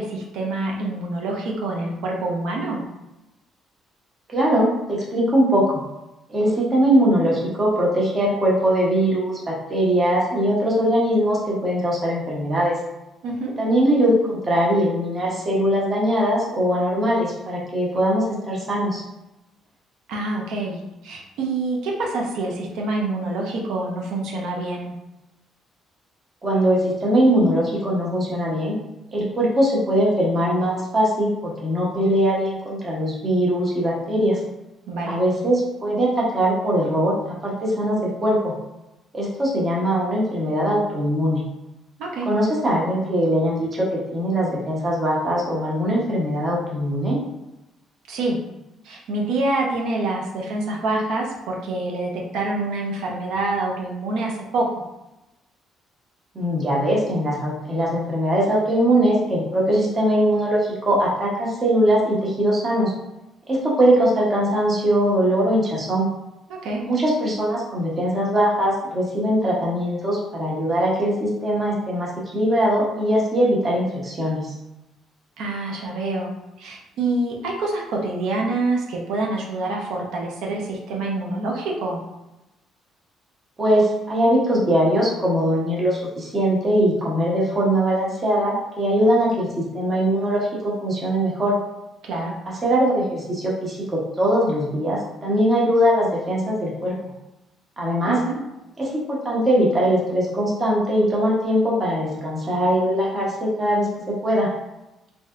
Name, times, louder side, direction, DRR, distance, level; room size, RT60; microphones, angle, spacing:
voice 1, 0.0-2.8 13.2-13.6 20.1-25.0 34.9-35.2 42.0-42.3 48.1-48.4 48.8-54.8 66.5-66.9 75.4-82.0 92.0-92.4 98.1-98.4, right 2 dB, 85° right, -1 dB, 0.5 m, -26 dB
voice 2, 4.3-5.8 6.3-12.8 13.6-19.0 26.4-28.7 29.1-34.4 35.1-38.5 39.1-41.4 42.3-47.2 56.3-62.9 63.5-66.1 66.8-74.4 83.6-91.6 92.5-96.9 97.8-98.2 98.8-103.9 104.2-104.5, equal, 20° right, -4 dB, 0.7 m, -21 dB
3.2 x 2.6 x 2.3 m, 0.95 s
cardioid pair, 170°, 0 cm